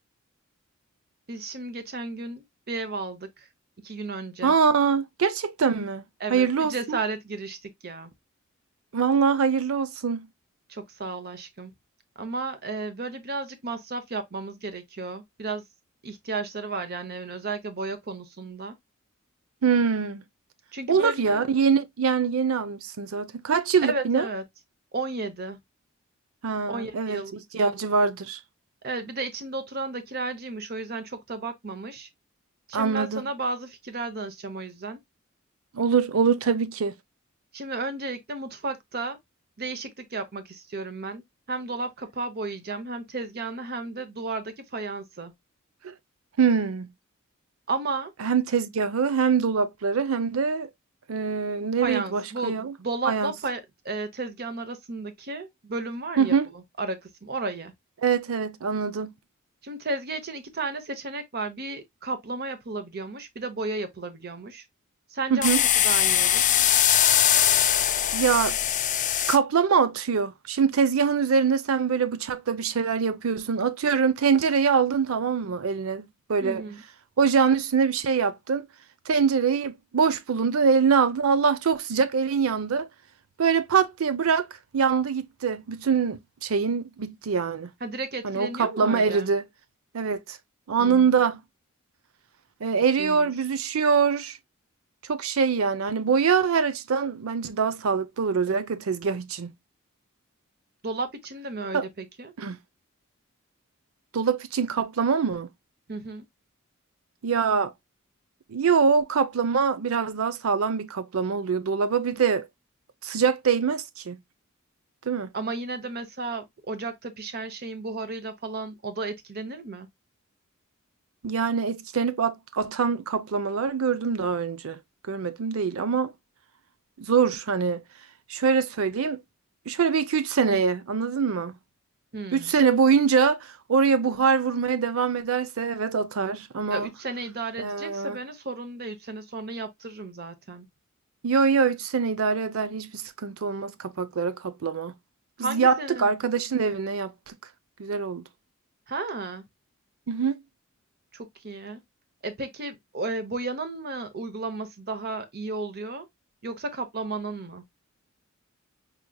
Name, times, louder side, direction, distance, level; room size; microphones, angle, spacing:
voice 1, 1.3-3.5 3.8-4.5 6.2-8.1 10.7-11.7 12.2-15.6 16.0-18.7 20.7-21.5 23.8-24.4 24.9-25.6 26.7-27.3 28.8-32.1 32.7-35.0 37.5-39.2 39.6-41.2 41.5-45.3 47.7-48.1 51.8-56.3 56.8-57.7 59.6-64.6 65.1-65.5 65.8-66.5 76.4-76.8 87.8-89.3 90.8-91.2 93.0-93.3 100.8-102.3 105.9-106.2 115.3-119.9 132.1-132.5 136.7-140.7 145.4-146.1 148.9-149.4 151.1-151.8 152.2-156.0 156.4-157.6, right 3 dB, 50° right, 0.9 m, -33 dB
voice 2, 4.4-7.0 8.9-10.3 19.6-20.2 20.9-24.3 26.4-28.4 32.7-33.3 35.7-36.9 45.8-45.9 46.4-46.9 48.2-50.7 51.1-52.7 53.0-53.3 56.2-56.5 58.0-59.1 65.3-65.6 68.1-68.6 69.3-76.6 77.2-78.7 79.1-82.9 83.4-84.5 84.7-87.7 88.2-89.5 89.9-90.4 90.7-91.4 92.6-94.4 95.1-99.5 101.7-101.9 102.4-102.6 104.1-105.5 107.2-107.7 108.5-112.5 113.0-114.2 115.1-115.3 121.2-124.8 125.1-126.1 127.0-127.8 128.3-129.2 129.7-131.5 132.3-136.9 137.6-138.2 141.2-144.9 145.4-147.4 147.8-148.2 150.1-150.4, right 6 dB, 85° right, 0.5 m, -24 dB
sound 1, 65.4-69.4, left 10 dB, 35° left, 0.4 m, -21 dB
5.0 x 3.1 x 2.2 m
head